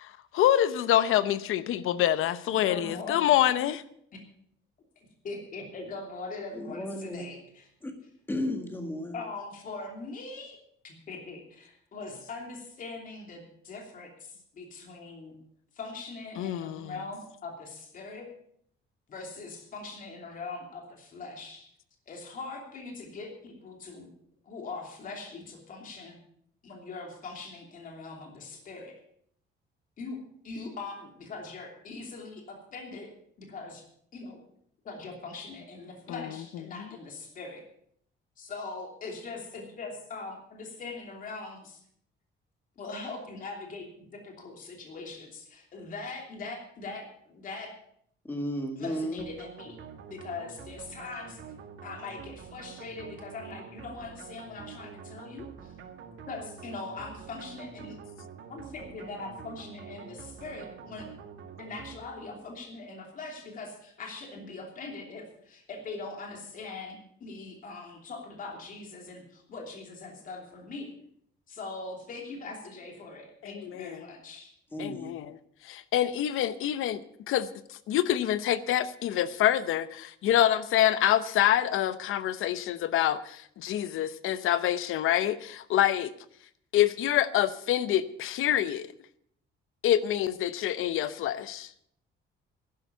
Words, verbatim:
Oh, this is going to help me treat people better. I swear it is. Good morning. Good morning, everyone. What's the name? Good morning. Oh, for me, was understanding the difference between functioning mm. in the realm of the spirit versus functioning in the realm of the flesh. It's hard for you to get people to who are fleshly to function when you're functioning in the realm of the spirit. You, you, um, because you're easily offended because, you know, because you're functioning in the flesh mm-hmm. and not in the spirit. So it's just, it's just, um, understanding the realms will help you navigate difficult situations. That, that, that, that mm-hmm. resonated in me because there's times I might get frustrated because I'm like, you don't understand what I'm trying to tell you? Because, you know, I'm functioning in, I'm thinking that I'm functioning in the spirit when in actuality I'm functioning in the flesh because I shouldn't be offended if if they don't understand me um, talking about Jesus and what Jesus has done for me. So thank you, Pastor Jay, for it. Thank Amen. you very much. Amen. And even, even, because you could even take that even further, you know what I'm saying, outside of conversations about Jesus and salvation, right? Like, if you're offended, period, it means that you're in your flesh.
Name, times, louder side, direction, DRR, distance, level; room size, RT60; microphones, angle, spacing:
voice 1, 0.0-3.8 16.4-16.9 36.1-36.3 36.7-36.9 73.4-74.0 74.8-75.3 75.7-77.0 77.3-77.5 77.9-86.1 86.7-88.9 89.8-91.7, left 12 dB, 80° left, 14 dB, 0.9 m, -26 dB
voice 2, 2.6-3.4 5.0-7.7 9.1-10.6 10.8-15.3 15.7-18.3 19.1-21.7 22.1-24.1 24.4-26.2 26.6-29.0 30.0-30.2 30.4-33.1 33.4-33.8 34.1-34.4 34.8-37.6 38.4-41.8 42.8-47.7 48.8-49.8 50.1-51.4 51.8-55.7 56.3-58.0 58.5-61.1 61.6-70.9 71.5-74.5, left 3 dB, 40° left, 2 dB, 3.0 m, -41 dB
voice 3, 6.5-7.3 7.8-8.0 8.3-9.2 48.2-49.2 74.7-75.1, left 1 dB, 10° left, 5 dB, 1.8 m, -34 dB
sound 1, 49.2-62.5, right 7 dB, 65° right, 2.0 m, -47 dB
11.5 x 10.5 x 6.8 m, 0.67 s
cardioid pair, 180°, 21 cm